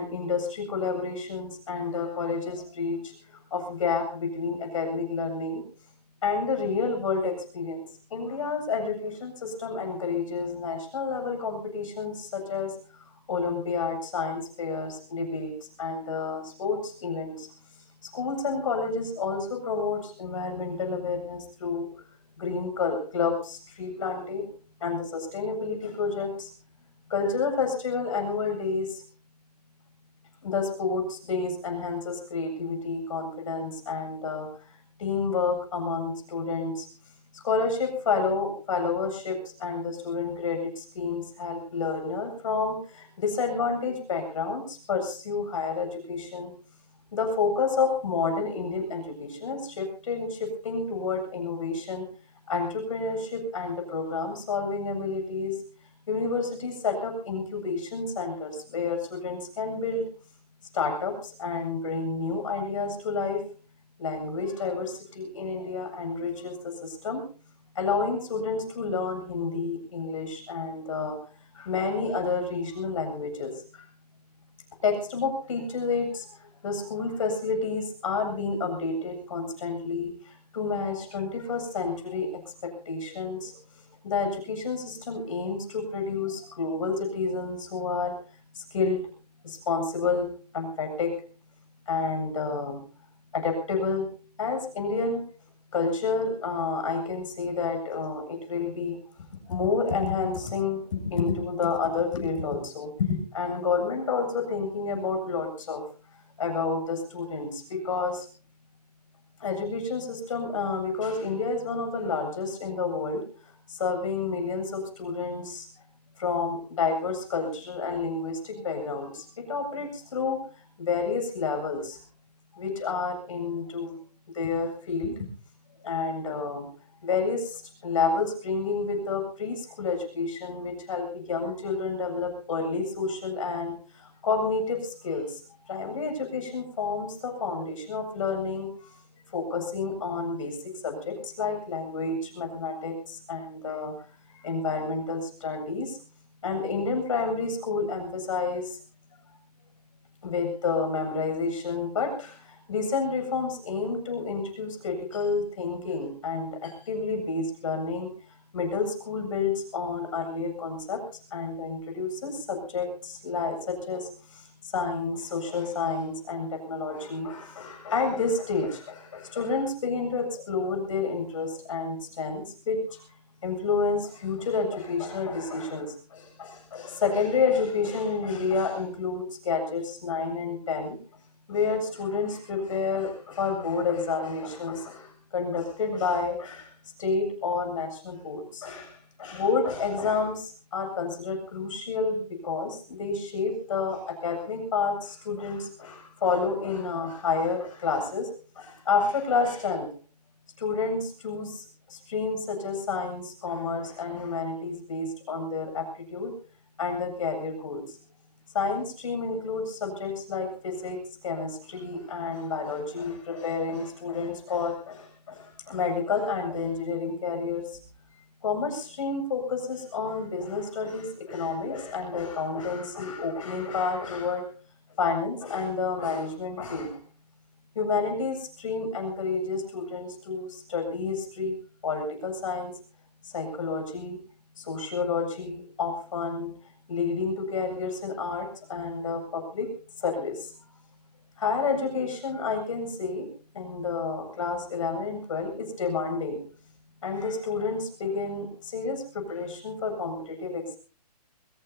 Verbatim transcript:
industry collaborations and the college's bridge of gap between academic learning and the real world experience. India's education system encourages national level competitions such as Olympiad, science fairs, debates, and uh, sports events. Schools and colleges also promotes environmental awareness through green cul- clubs, tree planting, and the sustainability projects. Cultural festival, annual days, the sports days enhances creativity, confidence, and uh, teamwork among students. Scholarship fellow, fellowships and the student credit schemes help learners from disadvantaged backgrounds pursue higher education. The focus of modern Indian education is shifted, shifting toward innovation, entrepreneurship, and the problem solving abilities. Universities set up incubation centers where students can build startups and bring new ideas to life. Language diversity in India enriches the system, allowing students to learn Hindi, English, and uh, many other regional languages. Textbook teaches aids, the school facilities are being updated constantly to match twenty-first century expectations. The education system aims to produce global citizens who are skilled, responsible, empathetic, and uh, adaptable. As Indian culture, uh, I can say that uh, it will be more enhancing into the other field also, and government also thinking about lots of about the students because education system uh, because India is one of the largest in the world, serving millions of students from diverse cultural and linguistic backgrounds. It operates through various levels which are into their field, and uh, various levels bringing with the preschool education which help young children develop early social and cognitive skills. Primary education forms the foundation of learning, focusing on basic subjects like language, mathematics, and uh, environmental studies. And the Indian primary school emphasize with uh, memorization, but recent reforms aim to introduce critical thinking and actively based learning. Middle school builds on earlier concepts and introduces subjects like such as science, social science, and technology. At this stage, students begin to explore their interests and strengths, which influence future educational decisions. Secondary education in India includes gadgets nine and ten, where students prepare for board examinations conducted by state or national boards. Board exams are considered crucial because they shape the academic path students follow in uh, higher classes. After class tenth, students choose streams such as science, commerce, and humanities based on their aptitude and their career goals. Science stream includes subjects like physics, chemistry, and biology, preparing students for medical and engineering careers. Commerce stream focuses on business studies, economics, and accountancy, opening path toward finance and the management field. Humanities stream encourages students to study history, political science, psychology, sociology, often leading to careers in arts and uh, public service. Higher education, I can say, in the class eleven and twelve is demanding, and the students begin serious preparation for competitive exams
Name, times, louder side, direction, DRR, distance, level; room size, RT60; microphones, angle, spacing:
voice 1, 0.0-3.1 3.5-5.6 6.2-7.8 8.1-12.7 13.3-15.5 15.8-17.5 18.1-21.9 22.4-24.4 24.8-26.5 27.1-29.0 30.4-34.5 35.0-36.9 37.3-46.5 47.1-52.0 52.5-55.5 56.1-60.0 60.7-63.4 64.0-67.2 67.7-71.2 71.5-73.8 74.8-76.3 76.6-82.3 82.6-83.5 84.0-88.1 88.5-89.0 89.4-90.3 90.5-91.1 91.9-92.8 93.3-94.1 94.4-95.2 95.7-99.0 99.5-105.8 106.4-108.3 109.4-113.3 113.7-115.7 116.2-120.4 120.8-122.0 122.6-124.0 124.3-125.3 125.8-126.7 127.0-135.4 135.7-138.9 139.3-140.6 140.8-143.9 144.3-146.0 146.4-148.8 150.2-158.1 158.5-161.0 161.3-164.4 164.7-173.0 173.4-181.0 181.5-186.7 187.0-198.3 198.6-199.9 200.6-206.3 206.8-208.0 208.5-211.0 211.2-217.8 218.4-224.4 225.0-227.0 227.7-231.5 231.8-232.7 233.2-234.2 234.6-236.5 236.9-239.7 240.0-240.5 241.4-243.3 243.5-246.4 247.0-250.8, left 4 dB, 50° left, 3 dB, 7.8 m, -29 dB
22.5 x 21.5 x 2.9 m, 0.40 s
figure-of-eight pair, 135°, 21 cm